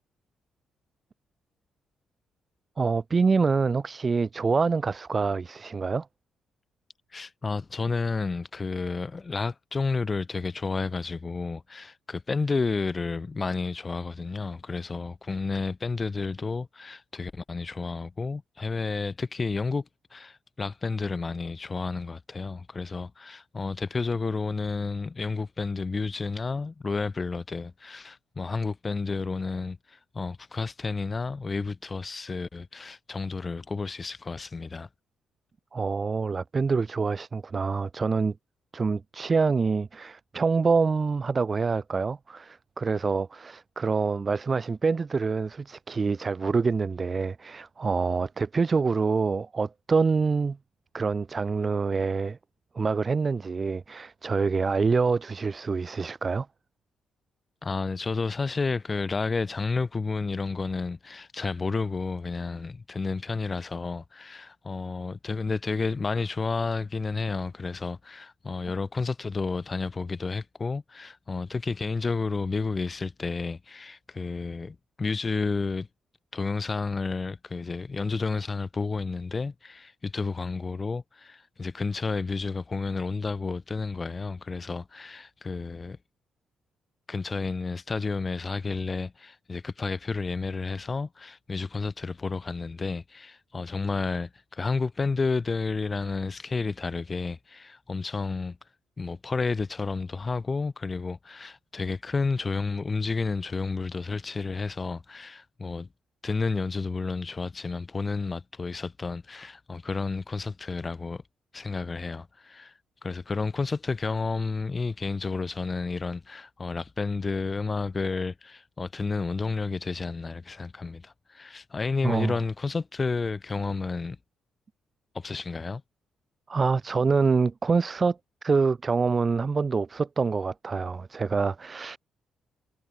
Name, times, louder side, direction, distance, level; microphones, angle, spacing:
voice 1, 2.8-6.1 35.7-38.3 38.7-50.6 50.9-52.4 52.7-56.5 122.0-122.4 126.5-132.0, right 4 dB, 35° right, 0.4 m, -26 dB
voice 2, 7.1-19.8 20.1-34.9 57.6-75.9 76.3-86.0 87.1-98.6 99.0-105.9 106.2-111.2 111.5-112.7 113.0-124.2 125.1-125.8, left 4 dB, 30° left, 1.2 m, -31 dB
cardioid pair, 90°, 0 cm